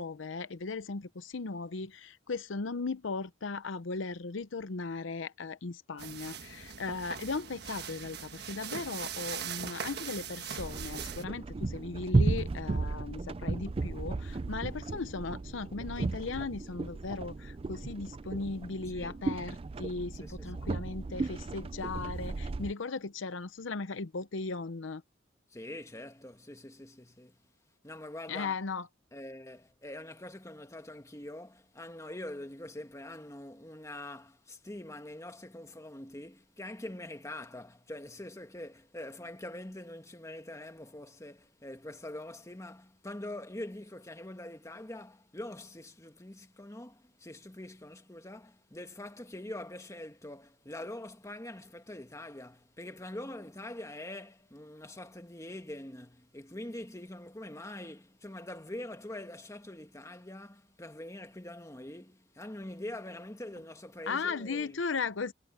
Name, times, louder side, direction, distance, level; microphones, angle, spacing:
voice 1, 0.0-25.0 28.3-28.9 64.1-65.3, left 4 dB, 75° left, 0.7 m, -37 dB
sound 1, 6.0-11.2, right 7 dB, 55° right, 1.4 m, -41 dB
sound 2, 10.6-22.7, right 3 dB, 30° right, 0.3 m, -34 dB
voice 2, 20.2-20.7 25.5-27.3 27.8-28.6 29.1-64.8, left 1 dB, 15° left, 1.4 m, -44 dB
head